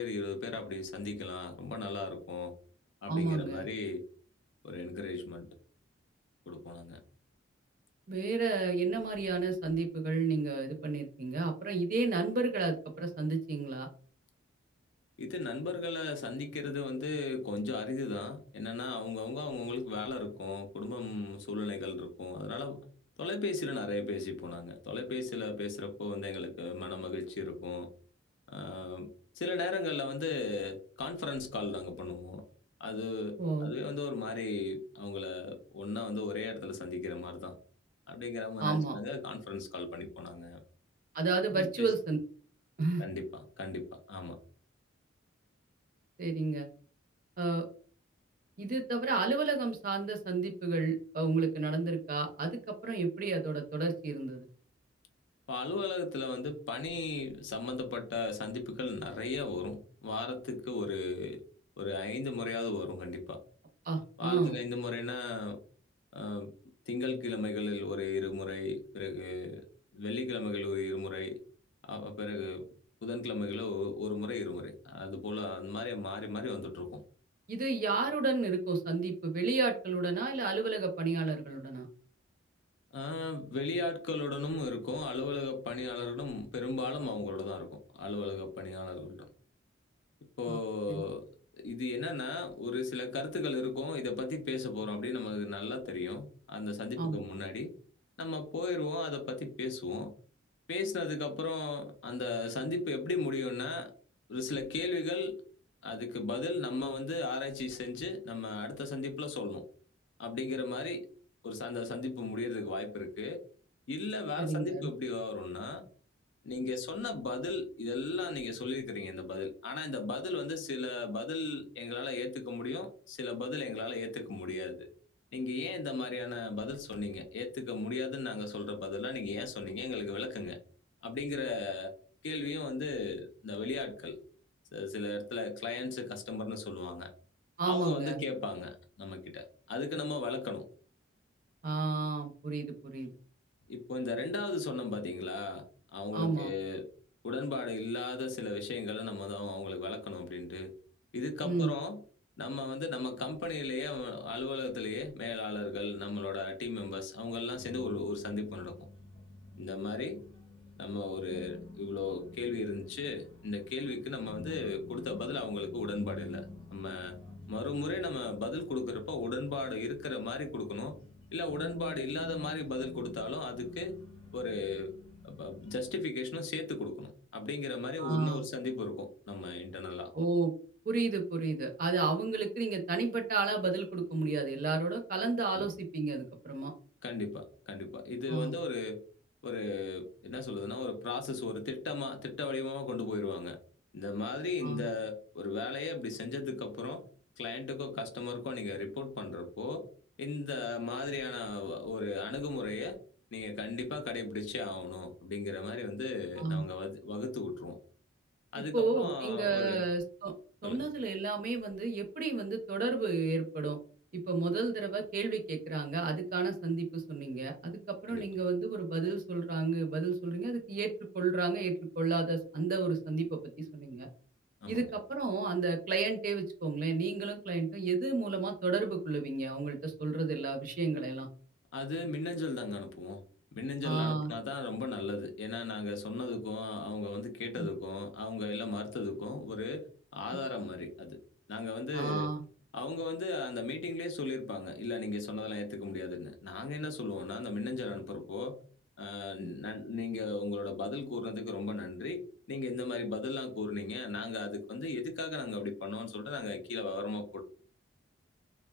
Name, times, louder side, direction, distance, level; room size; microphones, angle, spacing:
voice 1, 0.0-2.5 3.0-4.0 4.6-5.5 6.5-7.0 15.2-22.9 23.2-27.9 28.5-32.4 32.8-37.6 38.1-40.6 41.5-41.9 43.0-43.3 43.6-44.4 55.5-61.4 61.8-63.4 64.2-65.6 66.1-66.5 66.9-69.6 69.9-71.4 71.8-72.7 73.0-77.0 82.9-89.3 90.4-91.2 91.5-97.7 98.2-100.1 100.7-103.9 104.3-105.4 105.8-109.6 110.2-111.1 111.4-113.4 113.9-115.8 116.4-124.9 125.3-130.6 131.0-131.9 132.2-134.2 134.7-137.1 137.7-140.7 143.7-145.7 145.9-146.9 147.2-150.7 151.1-152.0 152.4-158.8 159.6-160.2 160.8-166.4 166.7-167.2 167.5-171.0 171.3-174.0 174.3-174.9 175.2-180.1 185.5-185.7 187.0-189.0 189.4-193.6 193.9-197.1 197.4-199.9 200.2-203.0 203.3-207.8 208.5-209.8 210.6-210.8 218.1-218.3 224.6-224.9 231.7-233.2 233.5-239.9 240.1-241.2 241.5-242.3 242.7-248.6 249.0-252.2 252.5-257.4, left 3 dB, 65° left, 0.5 m, -36 dB
voice 2, 3.1-3.7 8.1-13.9 33.4-33.7 38.6-39.0 41.1-42.2 42.8-43.0 46.2-46.7 47.4-47.7 48.6-54.5 63.9-64.6 77.5-81.9 90.5-90.6 90.9-91.0 97.0-97.2 114.4-114.8 137.6-138.3 141.6-143.1 146.1-146.5 151.4-151.7 178.0-178.5 180.1-180.5 180.9-186.7 188.3-188.6 194.6-194.9 206.4-206.6 208.6-210.3 210.6-213.8 214.1-223.4 223.7-224.1 224.7-231.3 233.8-234.3 237.6-237.7 240.3-240.4 241.9-242.4 249.4-249.5, right 4 dB, 45° right, 0.5 m, -32 dB
sound 1, 157.5-175.9, left 3 dB, 30° left, 0.7 m, -49 dB
3.4 x 2.1 x 2.2 m
head